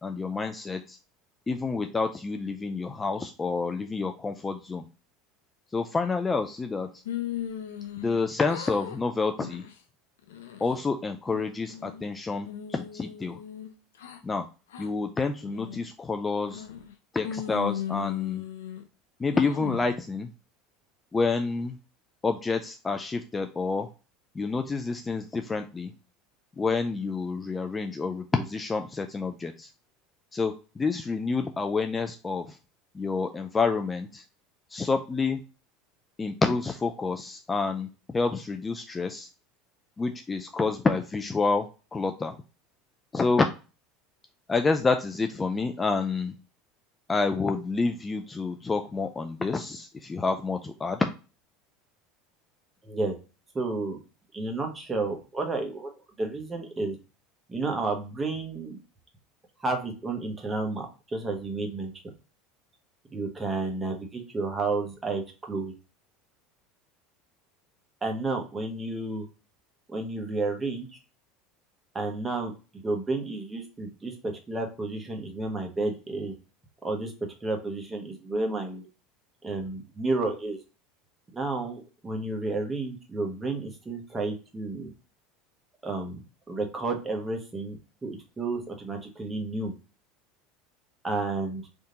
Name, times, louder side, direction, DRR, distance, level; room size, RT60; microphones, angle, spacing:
voice 1, 0.0-1.0 1.5-4.8 5.7-6.9 8.0-9.6 10.6-13.4 14.2-14.5 14.8-16.7 17.1-18.4 19.2-20.3 21.1-21.8 22.2-23.9 24.4-25.9 26.6-29.7 30.3-32.6 32.9-34.2 34.7-35.4 36.2-39.3 40.0-41.7 41.9-42.3 43.1-43.5 44.5-46.3 47.1-51.1, left 4 dB, 20° left, 6 dB, 0.4 m, -28 dB
sound 1, 7.1-8.2 8.5-9.0 9.4-9.7 10.2-10.8 11.3-12.1 12.5-14.2 14.7-14.9 15.4-15.9 16.5-16.9 17.2-18.8 19.3-19.9, left 10 dB, 90° left, 0.6 m, -37 dB
voice 2, 52.8-53.1 53.5-54.0 54.3-55.9 56.2-57.0 57.5-58.8 59.6-61.9 63.1-65.7 68.0-69.3 69.9-71.0 71.9-72.5 72.8-76.3 76.8-77.1 77.4-78.9 79.4-80.6 81.3-84.9 85.8-86.2 86.5-87.8 88.0-89.7 91.0-91.7, right 3 dB, 20° right, 3 dB, 1.2 m, -31 dB
3.6 x 2.7 x 3.7 m, 0.32 s
hypercardioid pair, 95°, 0 cm